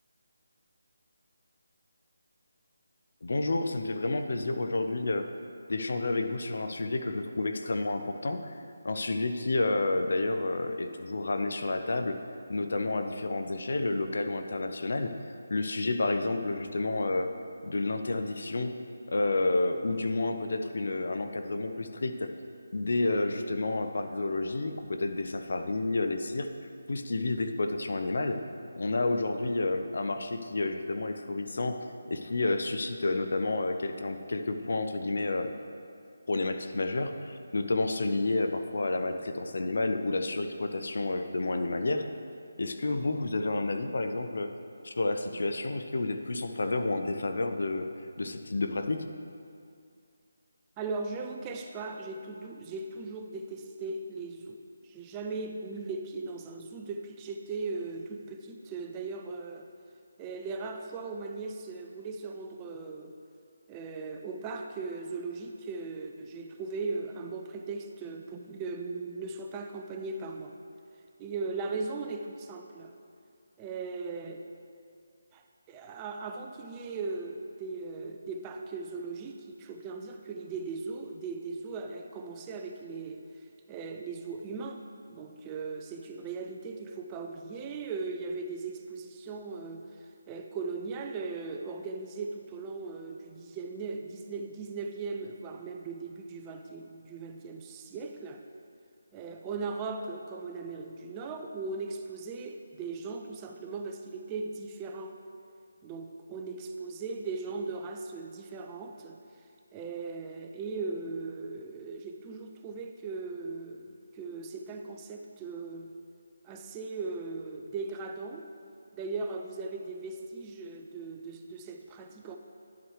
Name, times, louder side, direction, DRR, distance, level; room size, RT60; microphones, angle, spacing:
voice 1, 3.2-5.3 5.7-8.6 8.8-12.2 12.5-15.2 15.5-17.3 17.6-18.8 19.1-22.3 22.7-26.5 26.9-28.4 28.8-35.5 36.3-42.1 42.6-44.6 44.8-47.9 48.2-49.1, left 2 dB, 65° left, 7 dB, 0.6 m, -30 dB
voice 2, 50.8-59.7 60.2-63.1 63.7-70.5 71.2-72.9 73.6-74.4 75.3-84.8 85.1-98.4 99.1-105.1 105.8-109.2 109.7-115.9 116.4-118.5 118.9-122.4, right 4 dB, 20° right, 4 dB, 0.5 m, -38 dB
11.0 x 8.2 x 3.3 m, 2.4 s
figure-of-eight pair, 155°, 0 cm